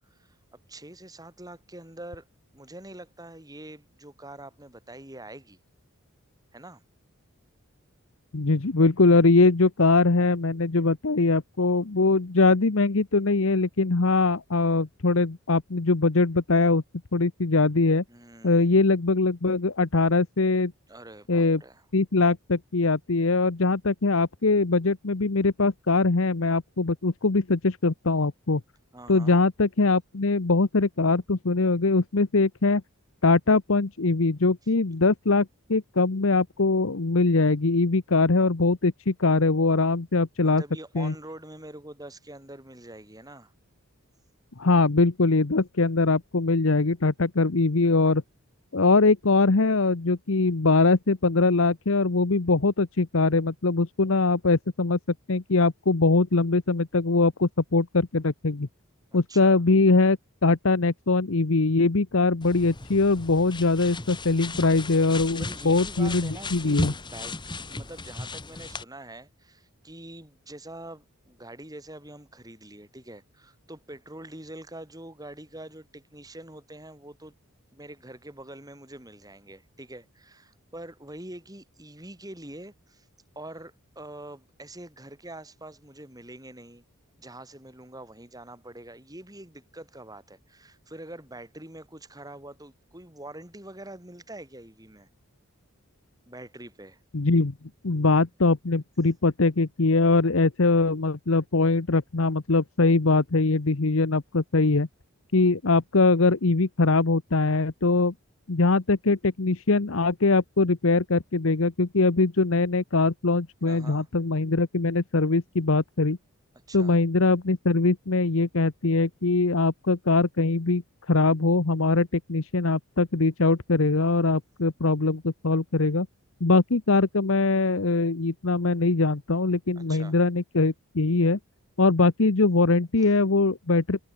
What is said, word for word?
अब छह से सात लाख के अंदर मुझे नहीं लगता है ये जो कार आपने बताई ये आएगी, है ना? जी जी बिल्कुल। और ये जो कार है मैंने जो बताई आपको, वो ज़्यादा महंगी तो नहीं है, लेकिन हाँ अ, थोड़े आपने जो बजट बताया उससे थोड़ी सी ज़्यादा है। अ, हम्म। ये लगभग लगभग अठारह से अरे बाप रे। तीस लाख तक की आती है। और जहाँ तक है आपके बजट में भी मेरे पास कार है, मैं आपको बस उसको भी सजेस्ट करता हूँ आपको। हाँ तो हाँ। जहाँ तक है, आपने बहुत सारे कार तो सुने होंगे, उसमें से एक है टाटा पंच ईवी, जो कि दस लाख के कम में आपको मिल जाएगी। ईवी कार है और बहुत अच्छी कार है, वो आराम से आप चला मतलब ये सकते हैं। ऑन रोड में मेरे को दस के अंदर मिल जाएगी, है ना? हाँ बिल्कुल, ये दस के अंदर आपको मिल जाएगी टाटा कर्व ईवी। और और एक और है और जो कि बारह से पंद्रह लाख है, और वो भी बहुत अच्छी कार है। मतलब उसको ना आप ऐसे समझ सकते हैं कि आपको बहुत लंबे समय तक वो आपको सपोर्ट करके रखेगी। अच्छा। उसका भी है टाटा नेक्सॉन ईवी। ये भी कार बड़ी अच्छी है और बहुत ज़्यादा इसका सेलिंग प्राइस है, और वो वही वही बहुत बात यूनिट है ना बिकी कि भी है। बैट मतलब जहाँ तक मैंने सुना है कि जैसा गाड़ी जैसे अभी हम खरीद लिए, ठीक है, तो पेट्रोल डीजल का जो गाड़ी का जो टेक्नीशियन होते हैं वो तो मेरे घर के बगल में मुझे मिल जाएंगे, ठीक है। पर वही है कि ईवी के लिए और अ, ऐसे घर के आसपास मुझे मिलेंगे नहीं, जहाँ से मैं लूँगा वहीं जाना पड़ेगा, ये भी एक दिक्कत का बात है। फिर अगर बैटरी में कुछ खराब हुआ तो कोई वारंटी वगैरह मिलता है क्या ईवी में, बैटरी पे? जी, बात तो आपने पूरी पते की की है। और ऐसे मतलब पॉइंट रखना मतलब सही बात है, ये डिसीजन आपका सही है कि आपका अगर ईवी खराब होता है तो जहाँ तक के टेक्नीशियन आके आपको रिपेयर करके देगा। क्योंकि अभी जो नए नए कार्स लॉन्च हुए हाँ हैं, जहाँ हाँ। तक महिंद्रा की मैंने सर्विस की बात करी, तो अच्छा। महिंद्रा अपनी सर्विस में ये कहती है कि आपका कार कहीं भी खराब हो, हमारा टेक्नीशियन आप तक रीच आउट करेगा और आपके प्रॉब्लम को सॉल्व करेगा। बाकी कार का मैं अ, इतना मैं नहीं जानता हूँ, लेकिन अच्छा। महिंद्रा ने कह- यही है। और बाकी जो वारंटी है वो बैटरी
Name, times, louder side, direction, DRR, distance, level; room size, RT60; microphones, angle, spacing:
voice 1, 0.7-2.3 2.5-5.6 6.5-6.8 18.1-18.8 20.9-21.8 28.9-29.4 40.4-43.5 59.1-59.6 64.9-65.1 65.4-77.3 77.7-83.1 83.3-86.8 87.2-95.1 96.3-97.0 113.7-114.1 116.7-117.0 129.7-130.2 133.0-133.2, right 1 dB, 15° right, 6.7 m, -45 dB
voice 2, 8.3-16.8 17.1-18.0 18.4-20.7 21.3-21.6 21.9-28.6 29.1-32.8 33.2-40.6 41.0-41.1 44.6-48.2 48.7-55.0 55.3-58.7 59.1-66.9 97.1-97.5 97.8-104.9 105.3-108.1 108.5-116.2 116.7-120.8 121.1-126.1 126.4-131.4 131.8-134.0, left 3 dB, 65° left, 0.9 m, -22 dB
sound 1, 62.4-68.8, left 2 dB, 20° left, 1.6 m, -35 dB
open air
head